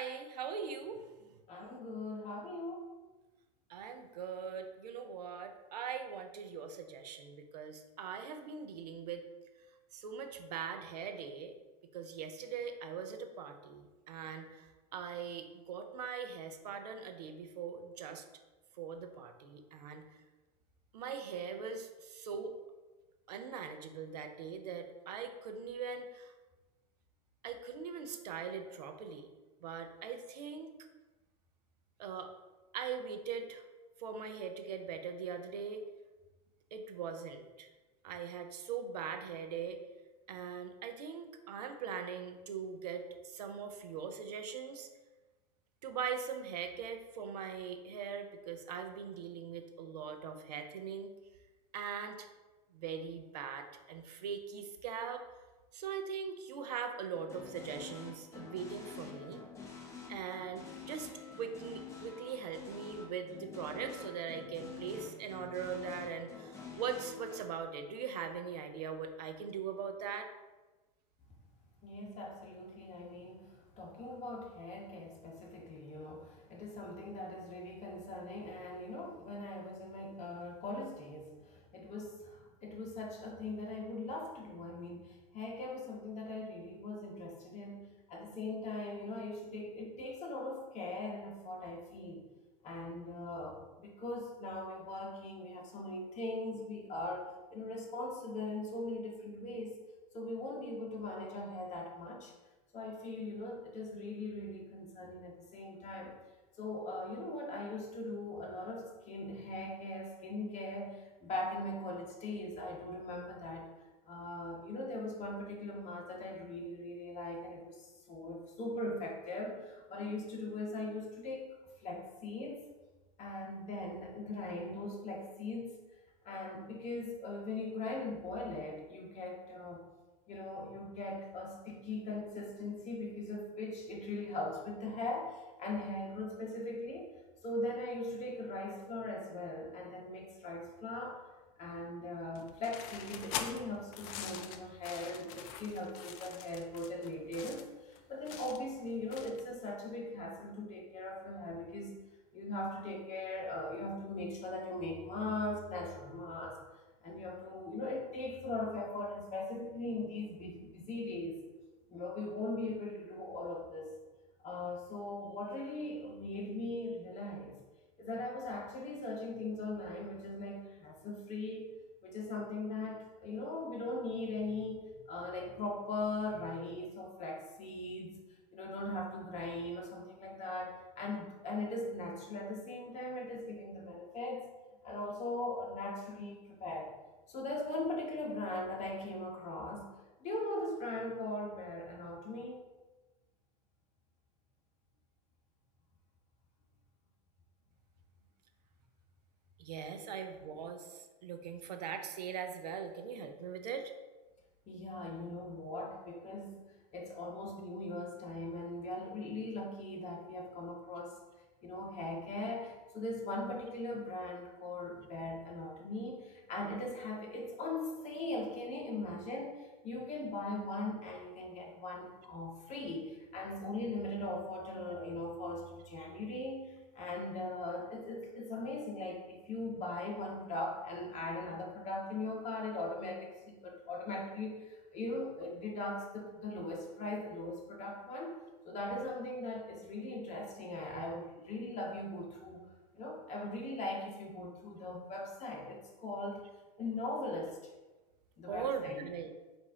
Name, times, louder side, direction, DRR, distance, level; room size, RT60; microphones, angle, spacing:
voice 1, 0.0-1.4 3.7-9.2 9.9-11.5 11.9-18.2 18.8-20.1 20.9-22.5 23.3-26.3 27.4-29.3 29.6-30.7 32.0-32.3 32.7-33.6 34.0-35.8 36.7-37.7 38.0-39.8 40.3-44.9 45.8-51.1 51.7-52.3 52.7-55.2 55.7-59.5 60.1-61.1 61.4-70.3 199.6-203.9 240.9-241.0 248.5-249.3, right 6 dB, 80° right, 7 dB, 0.5 m, -41 dB
voice 2, 1.5-2.9 71.8-92.2 92.6-99.7 100.1-102.3 102.7-106.1 106.6-113.7 114.1-122.7 123.2-125.7 126.2-129.8 130.3-137.1 137.4-141.2 141.6-151.9 152.3-156.6 157.0-161.4 161.9-163.9 164.4-167.6 168.0-171.7 172.0-178.1 178.5-184.5 184.8-186.9 187.3-189.9 190.2-192.6 204.7-206.6 206.9-211.1 211.6-238.4 238.6-242.7 242.9-246.4 246.8-247.7 248.4-249.0, left 2 dB, 35° left, -1 dB, 1.1 m, -40 dB
sound 1, 57.1-67.4, left 5 dB, 15° left, 0.7 m, -49 dB
sound 2, 142.4-149.6, left 9 dB, 60° left, 0.4 m, -44 dB
4.2 x 2.6 x 3.6 m, 1.2 s
hypercardioid pair, 95°, 20 cm